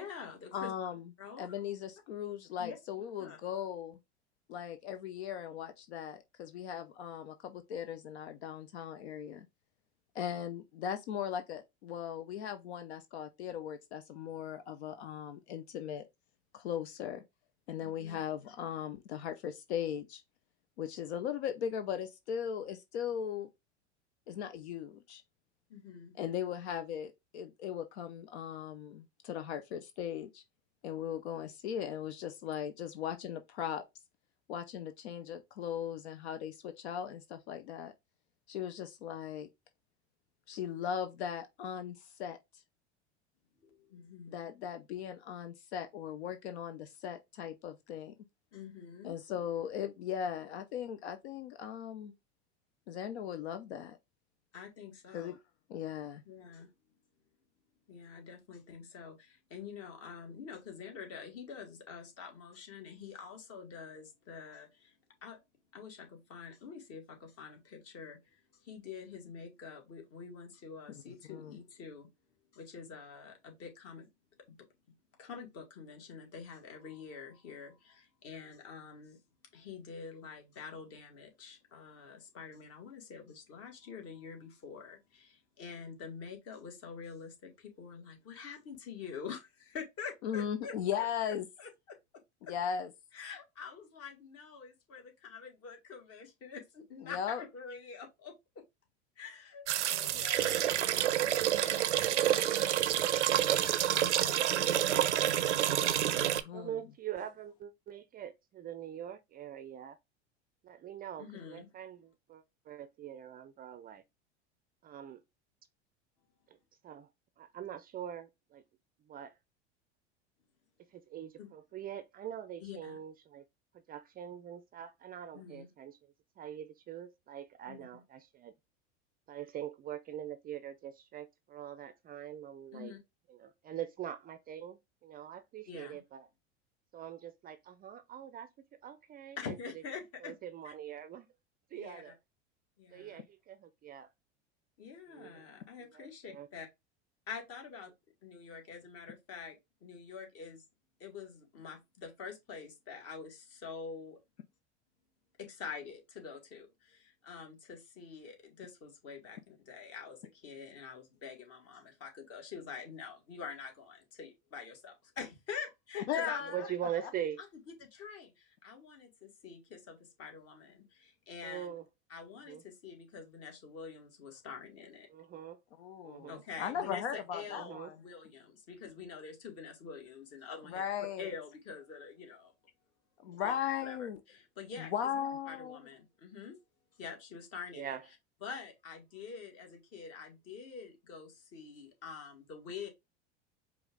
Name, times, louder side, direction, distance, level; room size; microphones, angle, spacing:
voice 1, 0.0-0.7 1.2-1.5 2.6-2.8 3.2-3.4 17.8-18.2 25.7-26.1 43.6-44.5 48.5-49.1 54.5-55.4 56.3-56.7 57.9-64.9 65.2-65.4 65.7-72.1 72.5-74.1 74.5-74.6 75.2-79.2 79.5-92.0 93.1-98.3 99.2-101.3 101.5-102.1 102.3-102.5 102.9-105.4 106.1-106.5 111.2-111.7 121.4-121.5 122.6-123.0 125.3-125.7 127.7-128.0 132.7-133.0 135.7-136.0 139.4-140.4 140.6-140.7 141.7-142.1 142.8-143.2 144.8-146.7 147.3-147.9 148.2-150.6 151.0-154.2 155.4-166.5 167.4-171.8 172.1-175.1 176.3-180.8 181.2-182.5 183.4-184.9 185.5-186.6 187.0-188.0 188.4-192.9, left 6 dB, 45° left, 1.7 m, -47 dB
voice 2, 0.5-1.1 1.4-4.0 4.5-9.5 10.1-16.0 16.5-17.2 17.7-20.2 20.8-23.5 24.3-25.2 26.2-30.4 30.8-33.8 34.5-37.9 38.5-39.5 40.5-42.6 44.3-48.1 49.0-52.1 52.9-54.0 55.1-55.4 55.7-56.2 71.0-71.6 90.2-91.5 92.5-92.9 97.0-97.4 106.1-106.8 165.9-166.7 175.8-177.9 180.7-181.3 183.2-184.2 184.8-185.8, left 9 dB, 70° left, 0.6 m, -38 dB
sound 1, 99.7-106.4, right 11 dB, 85° right, 0.5 m, -28 dB
voice 3, 106.5-110.0 110.6-114.0 114.8-115.2 116.8-117.1 117.4-118.6 119.0-119.4 120.9-123.5 123.9-128.5 129.3-132.9 133.3-136.3 136.9-138.5 138.8-139.5 140.2-141.3 141.7-142.2 142.9-144.1 145.1-145.5 145.8-146.5 166.4-167.4 171.4-171.8 172.5-172.6 175.1-175.6 176.0-176.3 177.5-177.9 187.7-188.1, right 10 dB, 25° right, 0.4 m, -43 dB
4.9 x 2.4 x 3.6 m
hypercardioid pair, 85°, 34 cm